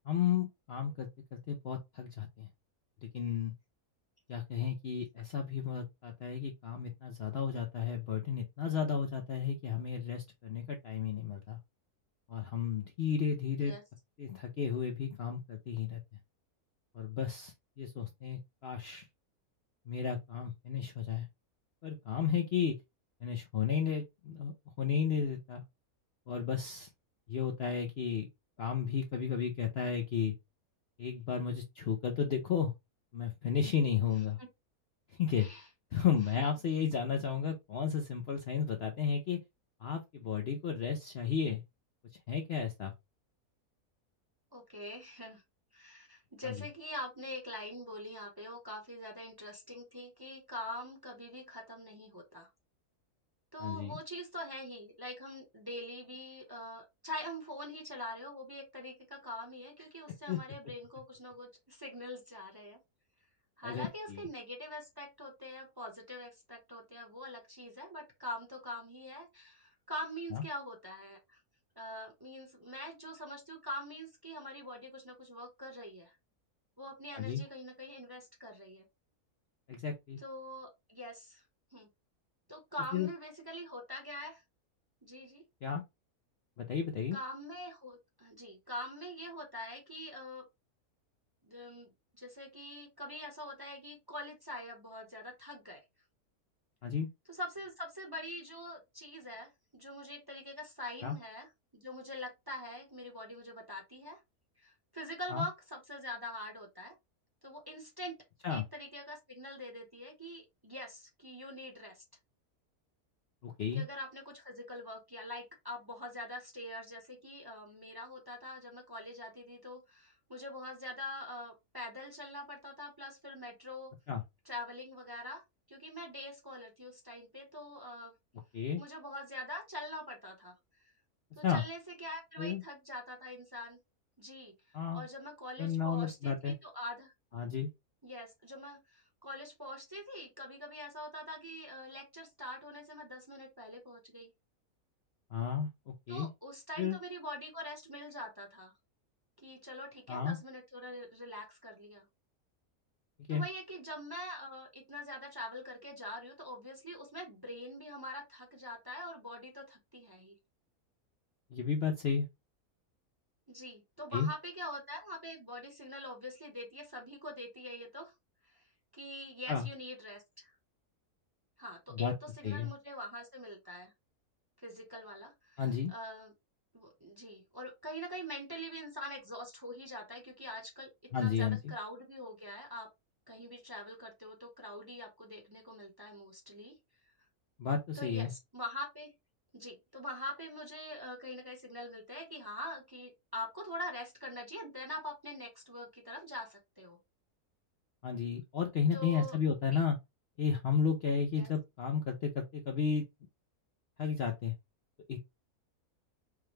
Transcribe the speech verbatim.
हम काम करते-करते बहुत थक जाते हैं, लेकिन क्या कहें कि ऐसा भी वक़्त आता है कि काम इतना ज़्यादा हो जाता है, बर्डन इतना ज़्यादा हो जाता है कि हमें रेस्ट करने का टाइम ही नहीं मिलता और हम धीरे-धीरे यस। थकते थके हुए भी काम करते ही रहते हैं और बस ये सोचते हैं काश! मेरा काम फिनिश हो जाए। पर काम है कि फिनिश होने ही नहीं होने ही नहीं देता और बस ये होता है कि काम भी कभी-कभी कहता है कि एक बार मुझे छू कर तो देखो, मैं फिनिश ही नहीं होऊँगा। ठीक है? तो मैं आपसे यही जानना चाहूँगा कौन-सा सिंपल साइंस बताते हैं कि आपकी बॉडी को रेस्ट चाहिए? कुछ है क्या ऐसा? ओके। हाँ जैसे जी। कि आपने एक लाइन बोली यहाँ पे, वो काफी ज्यादा इंटरेस्टिंग थी कि काम कभी भी खत्म नहीं होता। तो हाँ जी। वो चीज तो है ही, लाइक हम डेली भी अ, चाहे हम फोन ही चला रहे हो, वो भी एक तरीके का काम ही है, क्योंकि उससे हमारे ब्रेन को कुछ ना कुछ सिग्नल्स जा रहे हैं। हालांकि उसके एग्ज़ैक्टली। नेगेटिव एस्पेक्ट होते हैं, पॉजिटिव एस्पेक्ट होते हैं, वो अलग चीज है, बट काम तो काम ही है। काम मीन्स हाँ, क्या होता है? मीन्स मैं जो समझती हूँ, काम मीन्स कि हमारी बॉडी कुछ ना कुछ वर्क कर रही है, वो अपनी हाँ जी। एनर्जी कहीं ना कहीं इन्वेस्ट कर रही है। एग्ज़ैक्टली। तो यस। हम्म तो तो काम फिर में बेसिकली होता क्या है? जी जी। क्या? बताइए, बताइए। काम में हो जी, काम में ये होता है कि अ, दम जैसे कि कभी ऐसा होता है कि कॉलेज से आए, अब बहुत ज़्यादा थक गए। हाँ जी। तो सबसे सबसे बड़ी जो चीज़ है, जो मुझे एक तरीके का क्या? साइन है, जो मुझे लगता है मेरी बॉडी मुझे बताती है, फिज़िकल हाँ, वर्क सबसे ज़्यादा हार्ड होता है। तो वो इंस्टेंट अच्छा, एक तरीके का सिग्नल दे देती है कि यस, कि यू नीड रेस्ट। ओके। कि अगर आपने कुछ फिजिकल वर्क किया, लाइक आप बहुत ज्यादा स्टेयर्स, जैसे कि अ, मेरा होता था जब मैं कॉलेज आती थी, तो मुझे बहुत ज्यादा अ, पैदल चलना पड़ता था, प्लस फिर मेट्रो अच्छा, ट्रैवलिंग वगैरह, क्योंकि मैं डे स्कॉलर थी उस टाइम पे। तो अ, ओके। मुझे बहुत ज्यादा चलना पड़ता था। तो अच्छा, चलने से क्या है, फिर वही फिर? थक जाता था इंसान। जी। हाँ, और जब मैं तो कॉलेज नॉर्मल सी पहुंचती बात है। थी तो आधा, हाँ जी। यस, जब मैं कॉलेज पहुंचती थी, कभी-कभी ऐसा होता था कि अ, लेक्चर स्टार्ट होने से मैं दस मिनट पहले पहुंच गई। हाँ, तो ओके। उस टाइम फिर? तो मेरी बॉडी को रेस्ट मिल जाता था कि चलो ठीक है, हाँ, दस मिनट थोड़ा रि रिलैक्स कर लिया। ठीक तो है। वही है कि जब मैं अ, इतना ज़्यादा ट्रैवल करके जा रही हूँ, तो ऑब्वियसली उसमें ब्रेन भी हमारा थक जाता है और बॉडी तो थकती है ही। ये भी बात सही है। जी, तो ओके, वहाँ पे क्या होता है, वहाँ पे एक बॉडी सिग्नल ऑब्वियसली देती है, सभी को देती है ये तो, कि येस हाँ, यू नीड रेस्ट। हाँ, तो एक बात तो तो सही सिग्नल है। मुझे वहाँ से मिलता है, फिज़िकल वाला। हाँ जी, अ, वो जी, और कहीं न कहीं मेंटली भी इंसान एग्ज़ॉस्ट हो ही जाता है, क्योंकि आजकल हाँ इतना जी, हाँ ज़्यादा जी। क्राउड भी हो गया है। आप कहीं भी ट्रैवल करते हो तो क्राउड ही आपको देखने को मिलता है मोस्टली। बात तो तो सही है। यस, वहाँ पे जी, तो वहाँ पे मुझे अ, कहीं न कहीं सिग्नल मिलते हैं कि हाँ, कि आपको थोड़ा रेस्ट करना चाहिए, देन आप अपने नेक्स्ट वर्क की तरफ जा सकते हो। हाँ जी, और कहीं न तो कहीं ऐसा भी होता है बी ना कि हम लोग क्या है कि यस, जब काम करते-करते कभी थक जाते हैं, तो एक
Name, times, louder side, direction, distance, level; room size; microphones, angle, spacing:
voice 1, 0.1-2.5 3.0-3.5 4.3-11.6 12.3-13.7 14.2-16.0 16.9-19.1 19.9-21.2 21.8-22.8 23.2-25.6 26.3-26.9 27.3-28.3 28.6-30.3 31.0-32.7 33.1-34.4 35.2-35.5 35.9-39.4 39.8-41.6 42.3-42.9 46.5-46.6 53.6-54.0 60.3-60.4 63.6-64.3 70.3-70.4 77.1-77.4 79.7-80.2 82.9-83.1 85.6-85.8 86.6-87.2 96.8-97.1 101.0-101.1 105.3-105.5 108.4-108.6 113.4-113.8 124.1-124.2 128.5-128.8 131.4-131.6 132.4-132.6 134.7-135.0 135.6-136.5 137.3-137.7 145.3-145.7 146.1-146.3 146.8-147.0 150.1-150.4 153.3-153.4 161.5-162.3 164.1-164.3 169.5-169.7 171.9-172.1 172.4-172.7 175.6-175.9 181.1-181.7 187.6-188.3 198.0-200.0 200.4-203.1 204.0-204.5 205.1-205.2, left 7 dB, 60° left, 0.7 m, -33 dB
voice 2, 35.4-35.7 44.5-45.4 45.7-52.5 53.5-62.8 63.6-71.4 71.8-76.1 76.8-78.8 80.2-81.4 81.7-81.9 82.5-84.4 85.0-85.4 87.1-90.4 91.4-95.8 97.3-101.5 101.7-104.2 104.6-106.9 107.4-108.2 108.5-112.0 113.7-123.9 124.4-125.4 125.7-128.1 128.8-130.5 131.4-133.8 134.2-134.5 134.9-137.1 138.0-144.3 146.1-148.7 149.4-152.0 153.3-160.3 163.5-168.1 168.5-168.6 168.9-170.5 171.6-173.9 174.6-176.3 176.7-182.9 183.3-186.7 187.9-189.1 189.5-197.0 198.9-199.4 199.7-199.8 201.3-201.5, left 1 dB, 20° right, 0.8 m, -44 dB
4.8 x 2.2 x 3.2 m
omnidirectional pair, 1.6 m